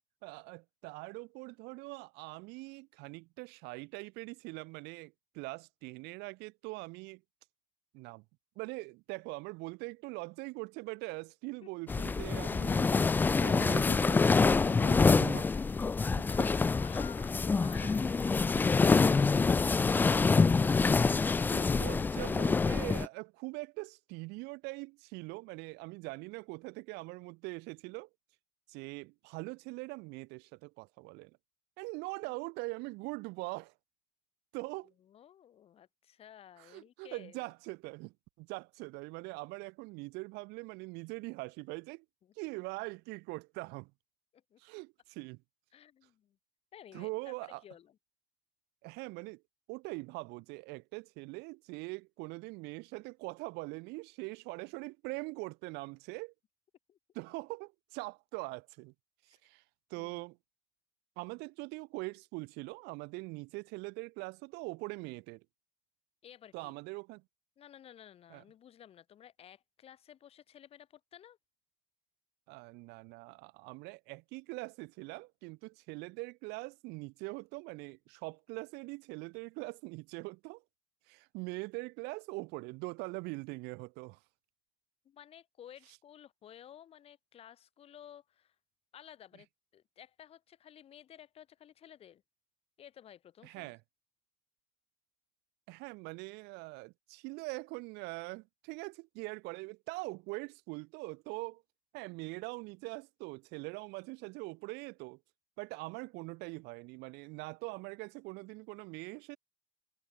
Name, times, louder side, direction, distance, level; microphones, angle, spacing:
voice 1, 0.2-7.2 7.9-8.2 8.6-12.9 13.4-15.5 16.2-16.5 21.4-28.1 28.7-31.3 31.8-33.7 34.5-34.9 36.6-38.1 38.4-42.0 42.4-43.9 44.6-45.4 46.9-47.6 48.8-49.4 49.7-56.3 57.1-58.9 59.3-59.6 59.9-60.4 61.2-65.4 66.5-67.2 68.3-68.4 72.5-80.6 81.1-84.2 93.4-93.8 95.7-101.6 101.9-105.2 105.6-109.4, right 26 dB, 90° right, 3.1 m, -42 dB
sound 1, 11.9-23.1, left 4 dB, 10° left, 0.4 m, -26 dB
voice 2, 16.3-19.0 32.2-32.4 34.6-37.5 42.2-42.3 44.3-44.6 45.7-46.4 46.7-48.0 56.9-57.0 59.3-59.4 60.0-60.2 66.2-66.7 67.6-71.4 85.1-88.6 88.9-89.5 89.7-92.2 92.8-93.7, left 10 dB, 35° left, 5.2 m, -54 dB
cardioid pair, 170°, 17 cm